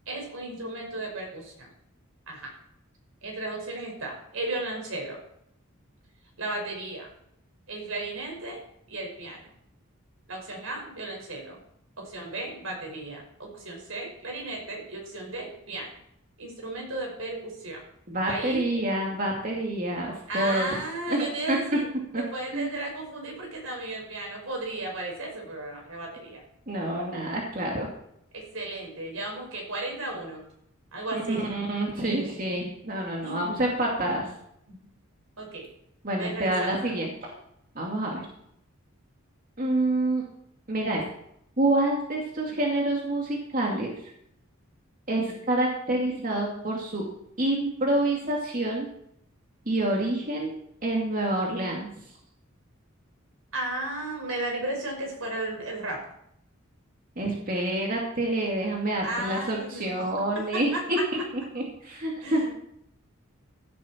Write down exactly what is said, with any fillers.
es un instrumento de percusión. Ajá. En traducciones está el violonchelo, la batería, el clarinete y el piano. La opción A, violonchelo. Opción B, batería. Opción C, clarinete. Y opción D, piano. Instrumento de percusión. Batería, Ahí. batería, of course. Ah, yo te iba a decir, te pueden tender a confundir porque también el piano podría parecerse, pero no, es batería. No, nada, claro. Excelente, llevamos que cuarenta a uno, algo así. Mm, sí, sí, no, no, no, vamos empatadas. Ok. Bueno, te da la siguiente. Vamos a ver. Mm, mira, ¿cuál de estos géneros musicales es caracterizado por su improvisación y origen en Nueva Orleans? Ah, me da la impresión que es fuera el, el rap. Espérate, déjame darte ah. las opciones.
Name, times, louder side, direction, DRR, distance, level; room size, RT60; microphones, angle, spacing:
voice 1, 0.1-1.7 2.3-2.6 3.2-5.2 6.4-7.1 7.7-8.6 8.9-9.5 10.3-11.6 12.0-16.0 16.4-17.8 18.2-18.8 20.3-21.9 22.2-26.4 28.3-30.4 30.9-31.5 33.2-33.5 34.7-34.8 35.4-35.7 36.2-37.0 53.5-56.0 59.0-59.9 60.7-60.8 62.2-62.6, right 2 dB, 85° right, 0 dB, 5.5 m, -34 dB
voice 2, 18.1-20.7 21.1-21.6 22.1-22.2 22.5-22.7 26.7-27.9 31.1-34.2 36.0-37.3 37.8-38.3 39.6-40.2 40.7-41.0 41.6-43.9 45.1-47.0 47.4-48.9 49.7-50.5 50.8-51.9 57.2-61.0 61.5-62.4, right 1 dB, 40° right, -1 dB, 2.5 m, -27 dB
16.5 x 11.5 x 4.5 m, 0.74 s
head